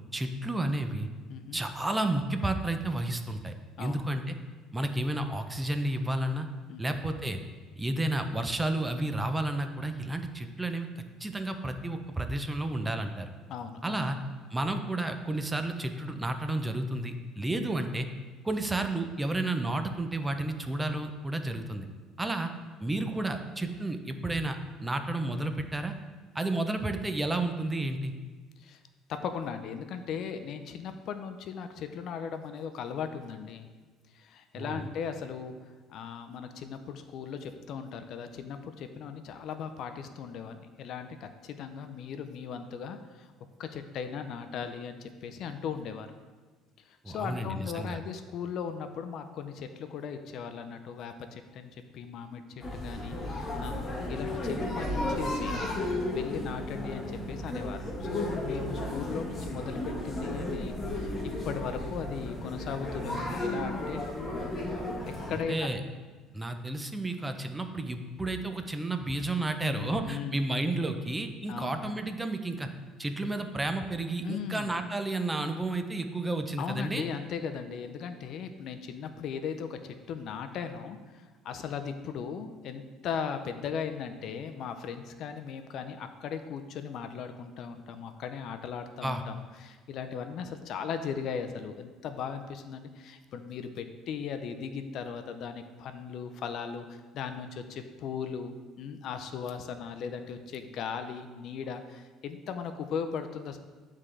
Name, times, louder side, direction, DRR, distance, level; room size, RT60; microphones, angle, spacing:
voice 1, 0.1-1.1 1.5-4.4 4.7-6.5 6.8-7.4 7.8-13.3 13.8-14.2 14.5-18.1 18.4-21.9 22.2-22.5 22.8-25.9 26.3-28.1 34.5-34.8 47.0-48.0 65.3-65.8 66.3-72.7 73.0-77.0 89.0-89.2, right 2 dB, 10° right, 7 dB, 0.4 m, -31 dB
voice 2, 1.3-1.6 3.8-4.0 6.7-6.8 13.5-14.1 17.5-17.8 28.6-28.8 29.1-33.7 34.1-35.5 35.9-43.3 43.6-46.1 46.9-53.8 54.1-55.7 56.1-61.1 61.4-64.0 65.3-65.7 69.7-70.4 71.5-71.8 74.2-74.7 76.6-103.6, left 6 dB, 55° left, 8 dB, 0.4 m, -38 dB
sound 1, 52.6-65.4, left 1 dB, 25° left, 1.1 m, -34 dB
9.6 x 3.6 x 3.3 m, 1.4 s
cardioid pair, 125°, 0 cm